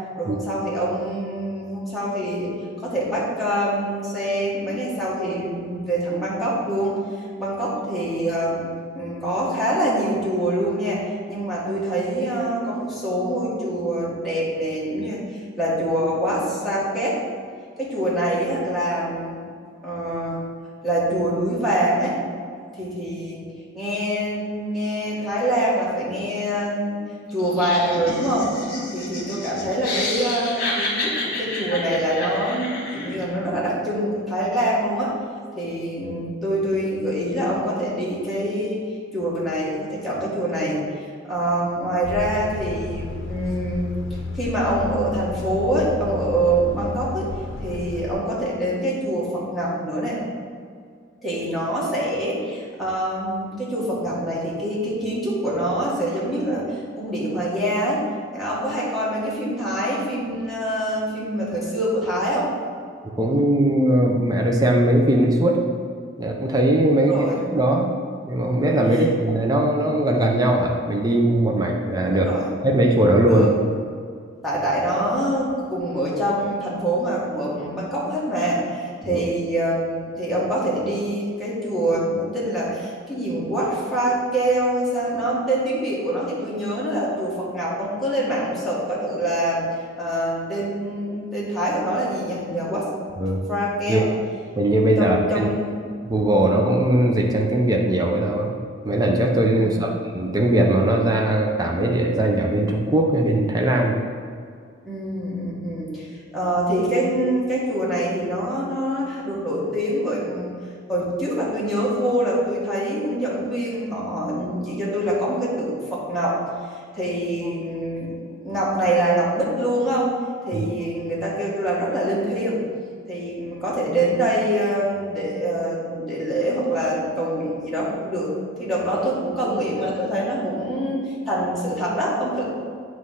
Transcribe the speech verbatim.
Rồi hôm sau thì ông hôm sau thì có thể bắt, ơ, xe mấy ngày sau thì về thẳng Bangkok luôn. Bangkok thì, ờ, ừm, có khá là nhiều chùa luôn nha, nhưng mà tui thấy, ơ, có một số ngôi chùa đẹp nè, giống như là chùa Wat Saket. Cái chùa này á là, ờ, là chùa núi vàng ấy, thì thì nghe nghe Thái Lan là phải nghe chùa vàng rồi, đúng không? Thì thì tôi cảm thấy là cái, ơ, cái chùa này là nó, kiểu như là, nó rất là đặc trưng của Thái Lan luôn á. Thì, tôi tôi gợi ý là ông có thể đi cái chùa này, có thể chọn cái chùa này. Ờ, ngoài ra thì, ừm, khi mà ông ở thành phố ấy, ông ở Bangkok ấy, thì ông có thể đến cái chùa Phật Ngọc nữa này. Thì nó sẽ, ờ, cái chùa Phật Ngọc này thì cái cái kiến trúc của nó sẽ giống như là cung điện hoàng gia á. Ông có hay coi mấy cái phim Thái, phim, ơ, phim mà thời xưa của Thái không? Cũng, ơ, mẹ tôi xem mấy phim đấy suốt, mẹ cũng thấy mấy Đúng cái rồi. kiến trúc đó, nhưng mà không biết là mấy cái chùa này nó nó gần gần nhau hả? Mình đi một mạch là Đúng được rồi. hết mấy chùa đó luôn. Ừ. Tại tại nó cùng ở trong thành phố mà, cũng ở Bangkok hết mà. Thì, ờ, thì ông có thể đi cái chùa nó tên là cái gì Wat Phra Keo hay sao, nó tên tiếng Việt của nó thì tôi nhớ nó là chùa Phật Ngọc. Ông cứ lên mạng ông search coi thử là, ờ, tên tên Thái của nó là gì nhỉ? Nhờ Wat Ừ. Phra Keo. Hình hình như bây giờ Trong trên trong Google nó cũng dịch sang tiếng Việt nhiều rồi đó. Mấy lần trước tôi search tiếng Việt mà nó ra cả mấy địa danh ở bên Trung Quốc hay bên Thái Lan. Ừm, ừm, ừm. Ờ, thì cái cái chùa này thì nó nó được nổi tiếng bởi hồi trước là tôi nhớ vô là tôi thấy hướng dẫn viên họ chỉ cho tôi là có một cái tượng Phật Ngọc. Thì ngọc này là ngọc bích luôn á ông, thì Ừm. người ta kêu là rất là linh thiêng. Thì có thể đến đây, ơ, để, ờ, để lễ hoặc là cầu nguyện gì đó cũng được. Thì đợt đó tôi cũng cầu nguyện mà tôi thấy nó cũng thành sự thật đó, ông thử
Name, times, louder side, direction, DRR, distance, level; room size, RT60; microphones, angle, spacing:
voice 1, 0.2-2.5 2.8-7.0 7.4-8.7 8.9-11.0 11.3-17.2 17.8-19.4 19.8-20.4 20.8-22.1 22.8-23.5 23.7-27.0 27.3-28.5 28.9-35.1 35.6-38.8 39.1-43.9 44.3-47.3 47.6-50.2 51.2-58.0 58.3-62.5 67.0-67.5 68.9-69.0 72.1-72.5 73.2-73.5 74.4-89.7 90.0-92.9 93.5-94.1 95.0-95.8 99.6-100.0 104.8-110.5 110.9-116.4 116.9-120.1 120.4-122.6 123.1-128.3 128.6-132.4, right 1 dB, ahead, -8 dB, 1.6 m, -25 dB
Laughter, 27.4-33.2, left 2 dB, 50° left, 1.3 m, -29 dB
Truck, 42.0-48.1, left 3 dB, 80° left, 0.6 m, -32 dB
voice 2, 63.2-65.6 66.2-67.2 67.5-67.9 68.2-72.3 72.6-73.5 79.1-79.2 93.2-93.4 93.9-94.0 94.6-95.5 96.0-98.6 98.8-104.0 120.5-120.7, right 1 dB, 20° right, 0 dB, 0.6 m, -20 dB
8.0 x 3.2 x 5.5 m, 2.1 s
head